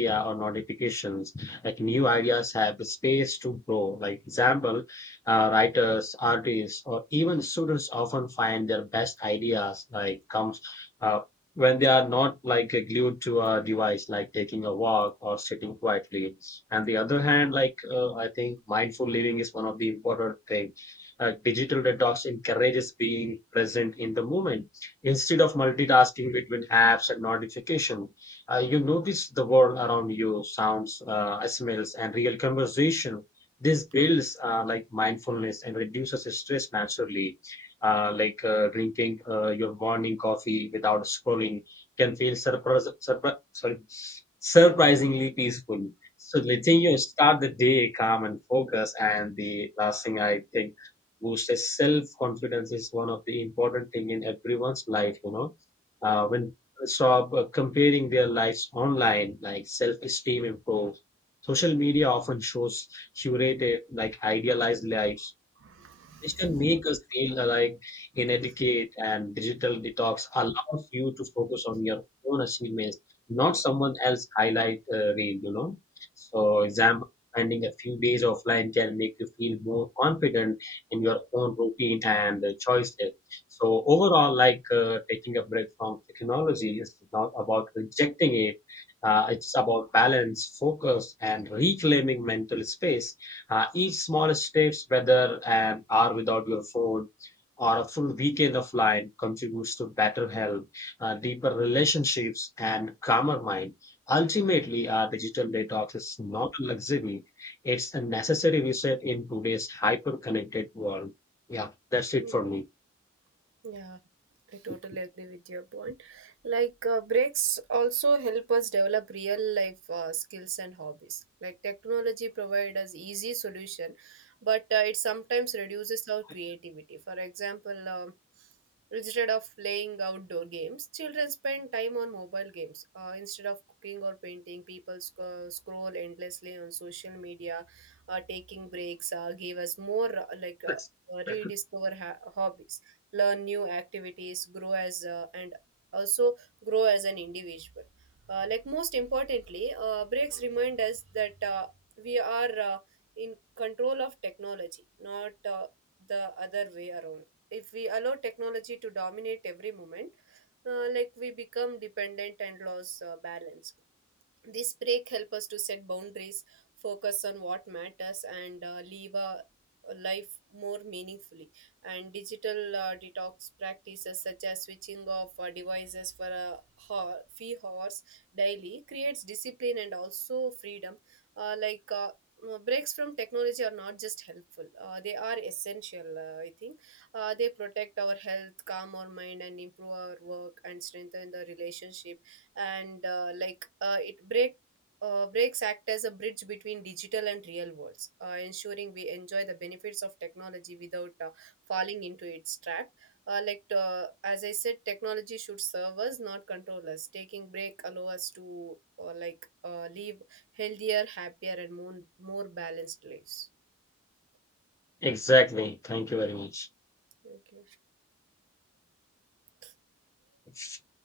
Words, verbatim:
media or notifications, like new ideas have space to grow. Like example, uh, writers, artists, or even students often find their best ideas like comes uh, when they are not like uh, glued to a device, like taking a walk or sitting quietly. And the other hand, like uh, I think mindful living is one of the important thing. Uh, digital detox encourages being present in the moment instead of multitasking between apps and notification. Uh, you notice the world around you, sounds, uh, smells, and real conversation. This builds uh, like mindfulness and reduces stress naturally. Uh, like uh, drinking uh, your morning coffee without scrolling can feel surprise, surpri- sorry, surprisingly peaceful. So letting you start the day calm and focus. And the last thing I think boosts self confidence is one of the important thing in everyone's life. You know, uh, when people stop uh, comparing their lives online, like self esteem improves. Social media often shows curated, like idealized lives, which can make us feel uh, like inadequate. And digital detox allows you to focus on your own achievements, not someone else highlight uh, reel, you know. So example, spending a few days offline can make you feel more confident in your own routine and uh, choices. So overall, like uh, taking a break from technology is not about rejecting it. Uh, it's about balance, focus, and reclaiming mental space. Uh, each small steps, whether an hour without your phone or a full weekend offline, contributes to better health, uh, deeper relationships, and calmer mind. Ultimately, our digital detox is not a luxury; it's a necessary reset in today's hyper-connected world. Yeah, that's it for me. Yeah, I totally agree with your point. Like, uh, breaks also help us develop real life uh, skills and hobbies. Like, technology provide us easy solution, but uh, it sometimes reduces our creativity. For example, um, instead of playing outdoor games, children spend time on mobile games. Uh, instead of cooking or painting, people sc- scroll endlessly on social media. Uh, taking breaks uh, give us more uh, like uh, uh, rediscover ha- hobbies, learn new activities, grow as uh, and also grow as an individual. Uh, like most importantly, uh, breaks remind us that uh, we are uh, in control of technology, not uh, the other way around. If we allow technology to dominate every moment, uh, like we become dependent and lose uh, balance. This break help us to set boundaries, focus on what matters, and uh, live a, a life more meaningfully. And digital uh, detox practices such as switching off uh, devices for a ho- few hours daily creates discipline and also freedom. Uh, like uh, uh, breaks from technology are not just helpful, uh, they are essential, uh, I think. Uh, they protect our health, calm our mind, and improve our work and strengthen the relationship. And uh, like uh, it break uh, breaks act as a bridge between digital and real worlds, uh, ensuring we enjoy the benefits of technology without uh, falling into its trap. Uh, like uh, as I said, technology should serve us, not control us. Taking break allow us to uh, like uh, live healthier, happier, and more more balanced lives. Exactly. Thank you very much. Thank you.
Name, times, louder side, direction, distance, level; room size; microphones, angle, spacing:
voice 1, 0.0-11.2 11.6-33.2 33.6-45.9 46.2-50.9 51.2-55.5 56.0-56.5 56.8-61.0 61.4-65.3 66.2-72.9 73.3-75.8 76.2-77.0 77.3-79.1 79.4-97.3 97.6-111.1 111.5-112.7 141.3-141.5 215.0-216.7 220.6-220.8, left 2 dB, 15° left, 0.3 m, -27 dB
voice 2, 65.6-66.5 76.6-76.7 112.2-112.5 113.6-114.0 114.5-128.1 128.9-133.6 133.8-140.8 141.1-142.8 143.1-145.6 145.9-147.8 148.3-151.7 152.0-152.8 153.2-155.7 156.1-157.2 157.5-160.1 160.6-163.6 164.4-166.4 166.8-169.4 169.8-170.3 170.5-181.0 181.4-182.1 182.4-193.5 193.8-194.5 195.0-202.9 203.3-209.3 209.6-213.5 217.2-217.6 219.6-219.7, right 5 dB, 75° right, 0.5 m, -33 dB
2.4 x 2.2 x 3.5 m
head